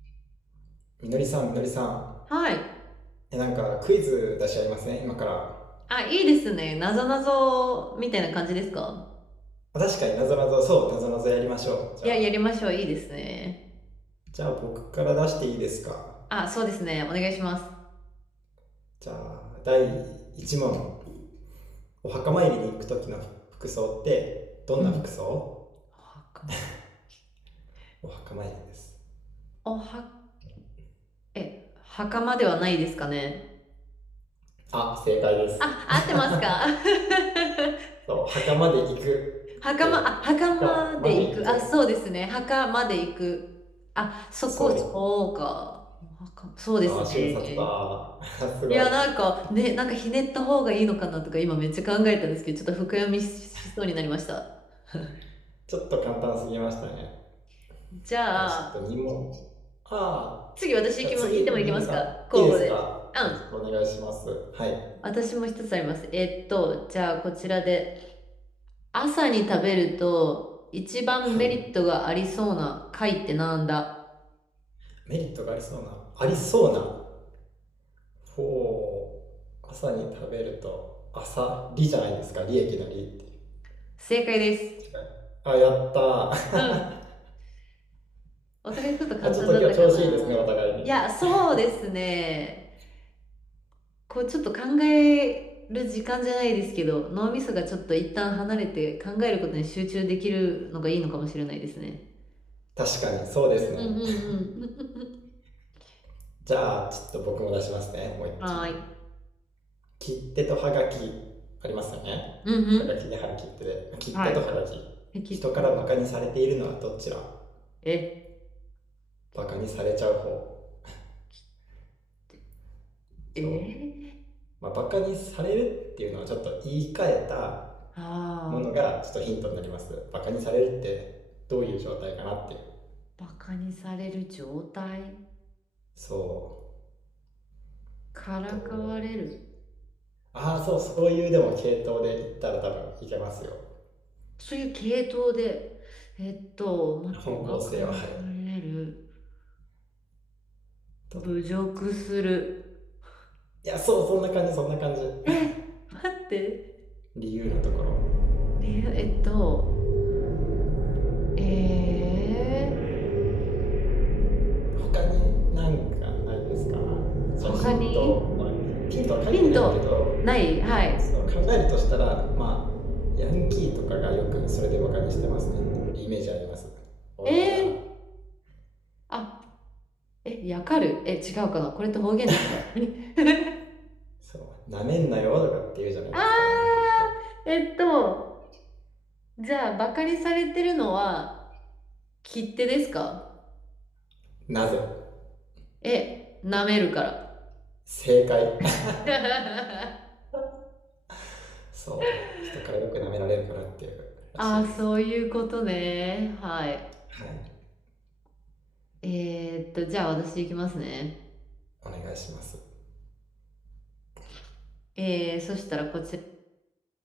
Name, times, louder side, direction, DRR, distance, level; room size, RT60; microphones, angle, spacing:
voice 1, 1.0-2.0 3.3-5.5 9.7-12.2 14.3-16.1 19.0-20.9 22.0-23.3 23.6-24.3 24.7-25.4 26.5-26.8 28.0-28.8 34.7-35.6 35.9-36.5 38.1-39.2 39.8-40.0 40.6-40.7 41.0-41.6 44.5-44.9 46.8-48.9 53.5-53.6 55.1-55.3 55.7-57.1 58.4-59.3 59.9-60.3 61.0-62.0 62.3-62.9 63.5-64.8 71.2-71.5 75.1-76.9 78.3-79.1 79.6-80.8 81.1-83.1 84.9-85.1 85.4-86.8 88.7-90.9 91.2-91.4 102.8-104.2 106.4-108.7 110.0-111.1 111.6-112.3 112.9-114.8 115.4-117.3 119.3-120.4 120.8-121.0 123.4-123.6 124.6-127.6 128.5-131.1 131.5-132.6 136.0-136.5 138.5-139.0 140.3-143.6 147.1-148.2 151.1-151.2 153.6-155.4 157.1-158.0 164.7-167.0 167.4-170.1 171.1-172.6 173.2-175.6 175.9-176.6 177.2-177.7 182.3-182.6 184.3-186.2 186.5-186.6 194.5-194.9 197.9-199.1 200.3-200.5 201.1-202.2 202.5-203.9 204.4-204.6 207.1-207.4 211.8-212.5, right 1 dB, 50° right, 1 dB, 0.8 m, -27 dB
voice 2, 2.3-2.6 5.9-9.0 12.0-13.6 16.3-17.6 24.8-25.0 26.0-26.1 26.4-26.7 29.7-30.1 31.3-31.5 31.9-33.4 35.6-37.9 38.3-38.6 39.6-43.4 44.0-45.7 46.0-46.3 46.6-47.7 48.7-54.4 54.9-55.1 57.9-58.7 60.6-62.7 63.1-63.4 65.0-67.9 68.9-70.4 70.7-73.9 84.0-84.6 86.5-86.8 88.6-90.0 90.8-92.5 94.1-95.4 95.7-102.0 103.6-105.1 108.4-108.8 112.4-112.9 114.1-114.3 115.1-115.8 117.8-118.1 123.4-124.1 128.0-128.7 133.2-135.2 138.1-139.3 144.4-145.6 145.9-148.9 151.1-152.5 155.3-155.5 155.9-156.6 158.6-159.6 161.4-162.8 167.4-168.2 169.3-169.7 170.2-171.3 177.2-177.7 179.1-179.3 180.2-183.6 186.1-188.2 189.4-191.3 192.2-193.2 195.8-196.1 196.4-197.1 199.1-200.0 202.0-202.7 204.4-206.8 209.0-211.1 214.3-214.4 215.0-216.2, equal, 5° left, 2 dB, 0.5 m, -26 dB
sound 1, 157.4-175.9, right 1 dB, 75° right, 0.4 m, -25 dB
6.2 x 3.5 x 2.3 m, 0.95 s
wide cardioid pair, 70°, 13 cm